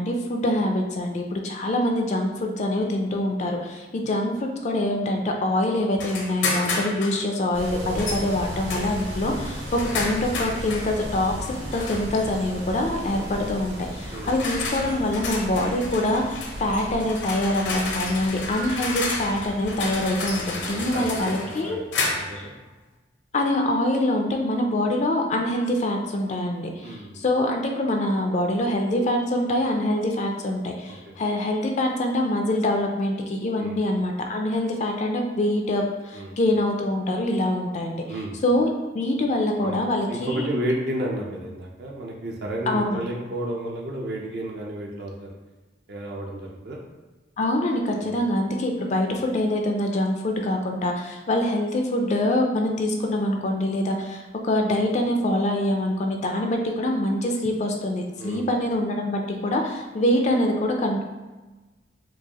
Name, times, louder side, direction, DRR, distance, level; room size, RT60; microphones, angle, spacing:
voice 1, 0.0-11.3 11.7-21.8 22.4-22.5 23.3-38.0 38.4-38.7 38.9-40.5 42.7-43.0 47.4-61.0, left 1 dB, 40° left, 2 dB, 0.3 m, -25 dB
sound 1, 6.0-7.2 8.0-8.2 8.7-10.9 11.7-12.2 13.3-13.5 14.1-22.4, left 3 dB, 75° left, 0.7 m, -31 dB
sound 2, 7.5-21.6, equal, 75° right, 1.3 m, -36 dB
voice 2, 20.3-21.3 21.6-21.8 22.1-22.5 26.8-27.2 33.6-33.8 36.1-36.4 38.1-38.3 39.6-39.8 40.1-45.3 45.9-46.8 48.0-48.1 58.2-58.4, right 1 dB, 60° right, -1 dB, 0.5 m, -32 dB
4.5 x 2.3 x 2.9 m, 1.2 s
head